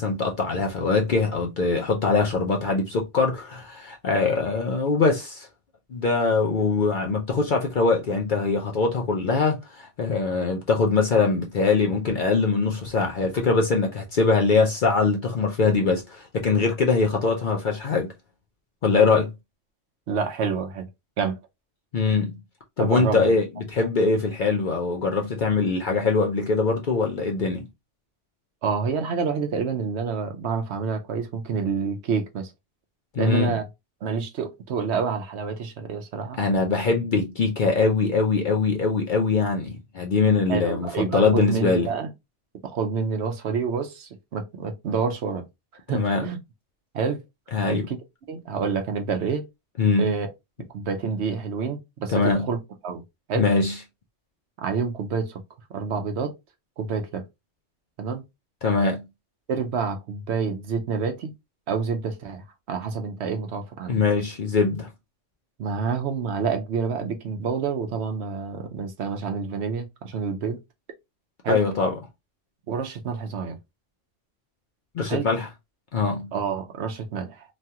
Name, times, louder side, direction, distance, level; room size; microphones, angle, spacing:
voice 1, 0.0-5.5 5.9-18.1 18.8-19.3 21.9-22.3 22.8-27.7 33.1-33.6 36.4-41.9 45.9-46.3 47.5-47.9 49.8-50.2 52.1-52.5 53.3-53.8 58.6-59.0 63.9-64.9 71.5-71.9 74.9-75.5 75.9-76.3, left 4 dB, 55° left, 0.6 m, -22 dB
voice 2, 20.1-20.9 21.2-21.4 22.8-23.3 28.6-32.5 33.2-33.7 34.0-36.4 40.5-42.1 42.6-45.5 45.9-46.4 46.9-47.2 47.7-48.0 48.3-49.5 50.0-50.3 50.7-52.6 52.8-53.0 53.3-53.5 54.6-55.4 55.7-56.4 56.8-57.2 58.0-58.2 59.5-61.3 61.7-63.9 65.6-70.6 71.4-71.6 72.7-73.6 75.1-75.3 76.3-77.4, right 5 dB, 65° right, 0.8 m, -28 dB
3.1 x 2.3 x 2.7 m
omnidirectional pair, 1.3 m